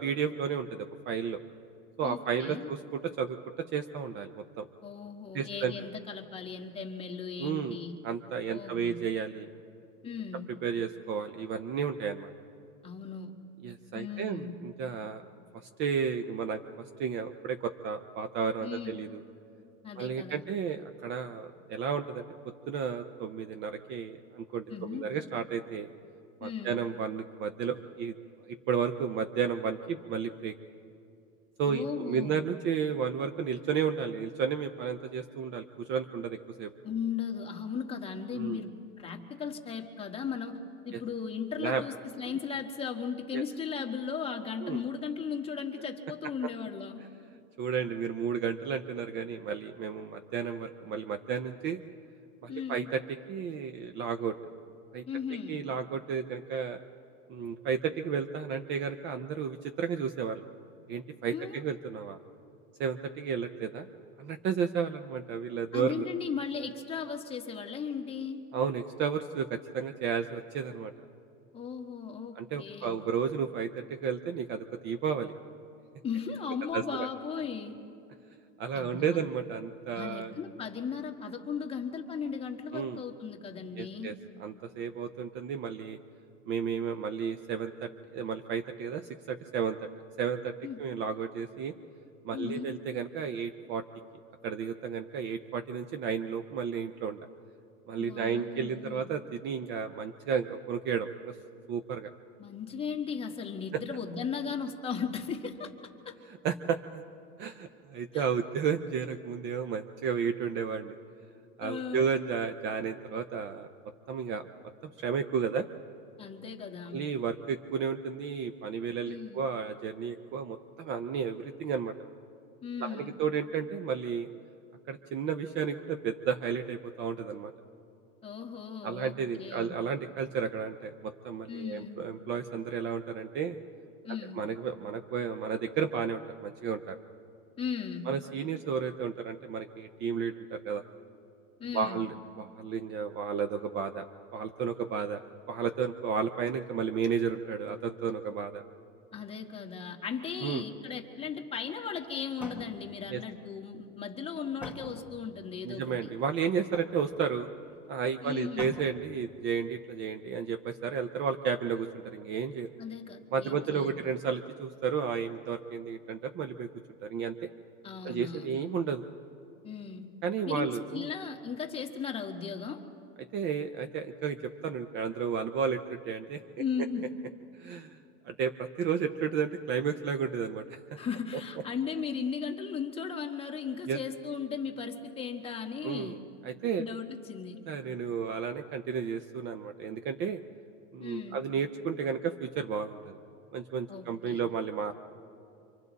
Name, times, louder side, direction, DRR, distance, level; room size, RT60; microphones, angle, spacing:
voice 1, 0.0-1.4 2.0-4.7 5.3-5.8 7.4-7.8 8.0-9.5 10.6-12.3 13.6-15.3 15.8-16.6 17.0-19.2 20.0-22.2 22.7-25.9 26.4-28.1 28.4-30.5 31.6-36.7 38.3-38.6 40.9-41.0 41.6-41.8 42.2-42.3 43.3-43.4 44.6-44.8 47.6-51.8 52.4-53.0 53.3-54.4 54.9-55.0 55.5-56.8 57.3-60.4 60.9-62.2 62.8-63.9 64.2-66.0 68.5-70.9 72.3-75.3 76.7-77.1 78.6-80.3 82.7-83.0 83.8-84.1 84.4-86.0 86.5-89.9 90.2-90.5 90.8-91.7 92.2-93.8 94.4-97.2 97.9-101.3 101.7-102.1 106.3-107.0 107.4-110.9 111.6-113.7 114.1-114.5 114.8-115.7 116.9-121.9 122.8-124.3 124.9-127.5 128.8-133.6 134.3-137.0 138.1-140.8 141.7-144.1 144.3-145.2 145.5-148.6 150.4-150.6 153.1-153.2 155.6-157.5 157.9-162.7 163.3-166.7 167.0-167.4 168.0-169.0 170.2-171.1 173.3-176.4 177.6-178.0 178.2-178.5 178.8-180.8 183.9-184.0 185.8-186.2 186.4-186.8 187.7-190.4 190.9-193.2 193.5-194.9, right 7 dB, 30° right, 9 dB, 0.6 m, -32 dB
voice 2, 2.0-2.7 4.8-8.0 8.5-9.0 10.0-10.5 12.8-13.3 13.9-14.6 18.6-19.0 19.8-20.4 24.7-25.1 26.4-26.8 31.7-32.4 36.8-40.6 40.8-47.1 52.5-52.9 55.1-55.6 61.3-61.6 65.7-68.4 71.5-73.0 76.0-77.8 78.7-79.2 79.9-84.2 90.6-90.8 92.3-92.8 98.0-99.1 102.4-106.1 108.1-108.3 111.6-112.1 116.2-117.0 119.1-119.5 122.6-123.2 128.2-129.8 131.5-132.0 134.0-134.4 137.6-138.1 141.6-142.0 149.1-156.1 158.2-158.7 162.8-164.0 167.8-168.7 169.6-170.1 170.4-172.8 176.6-177.1 181.0-186.2 186.8-187.6 191.0-191.5 193.9-194.4, left 6 dB, 15° left, 2 dB, 1.4 m, -37 dB
sound 1, 152.0-152.1 152.4-153.1 154.6-155.3 156.7-157.2 157.7-157.8 158.0-158.1 158.6-159.1 159.5-159.6, left 2 dB, 5° right, 1.5 m, -44 dB
28.0 x 25.0 x 4.1 m, 2.6 s
supercardioid pair, 145°, 38 cm